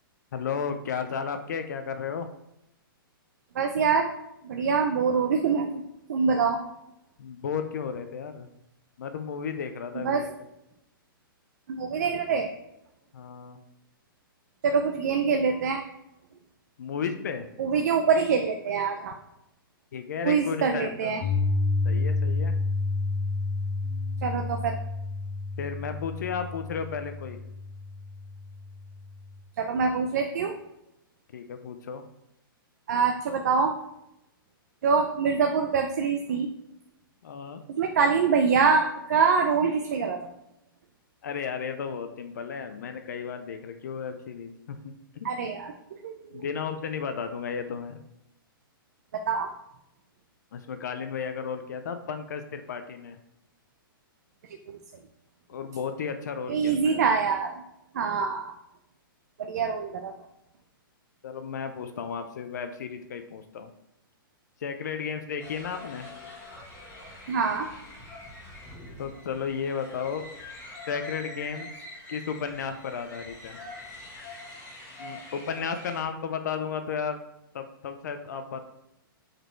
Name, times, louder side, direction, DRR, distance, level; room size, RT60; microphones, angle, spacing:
voice 1, 0.3-2.3 7.2-8.5 9.0-10.3 13.1-13.6 16.8-17.5 19.9-21.1 21.8-22.5 23.8-24.2 25.6-27.4 31.3-32.0 37.2-37.6 41.2-45.3 46.3-48.0 50.5-53.2 55.5-57.1 59.5-59.6 61.2-63.7 64.6-66.1 69.0-70.3 70.9-71.7 72.1-73.6 75.0-77.2 77.5-78.6, left 6 dB, 50° left, 8 dB, 0.5 m, -34 dB
voice 2, 3.6-4.1 4.4-5.8 6.1-6.6 9.9-10.2 11.7-12.5 14.6-15.8 17.6-19.1 20.2-21.2 24.2-24.8 29.6-30.6 32.9-33.7 34.8-36.5 37.8-40.3 45.2-46.4 49.1-49.5 54.7-54.8 56.5-57.6 57.9-58.5 59.5-60.1 67.3-67.7, right 5 dB, 45° right, 5 dB, 0.5 m, -25 dB
Piano, 21.2-29.3, left 3 dB, 75° left, 1.8 m, -30 dB
sound 1, 65.4-76.0, left 2 dB, 15° left, 1.3 m, -45 dB
5.1 x 4.3 x 4.5 m, 0.84 s
hypercardioid pair, 175°, 12 cm